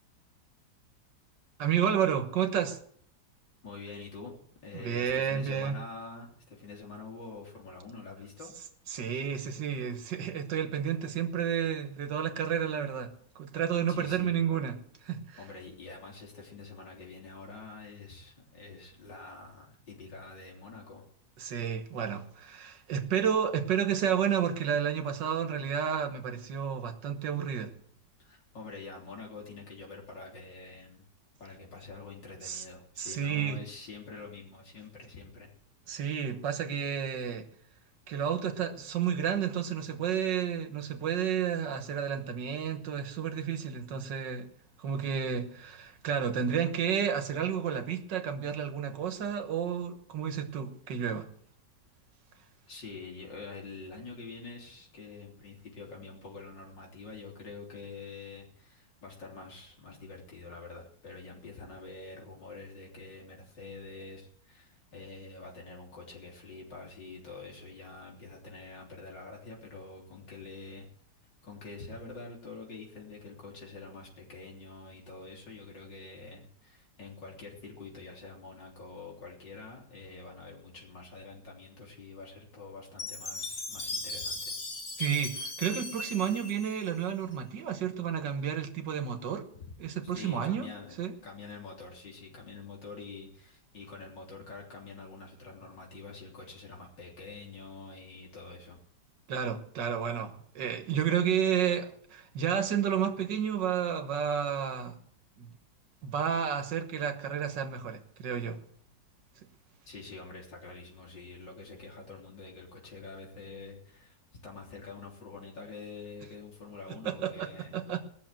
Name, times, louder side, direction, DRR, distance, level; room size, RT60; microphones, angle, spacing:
voice 1, 1.6-2.8 4.7-5.8 8.9-15.4 21.4-27.7 32.4-32.6 33.0-33.6 35.9-37.5 38.1-44.5 44.8-51.3 85.0-89.5 89.8-90.7 91.0-91.1 99.3-105.0 105.4-105.5 106.0-108.6 117.1-117.5 117.7-118.0, right 8 dB, 90° right, 7 dB, 1.9 m, -31 dB
voice 2, 3.6-4.3 4.6-8.5 13.9-14.3 15.4-21.0 28.2-31.0 31.4-35.5 52.7-70.9 71.4-84.5 88.4-88.5 89.5-89.7 90.0-91.0 91.2-98.8 109.9-114.2 114.4-117.7, left 4 dB, 85° left, -1 dB, 4.3 m, -46 dB
Chime, 83.0-87.3, left 2 dB, 40° left, 1.9 m, -38 dB
19.0 x 6.9 x 7.6 m, 0.64 s
omnidirectional pair, 1.9 m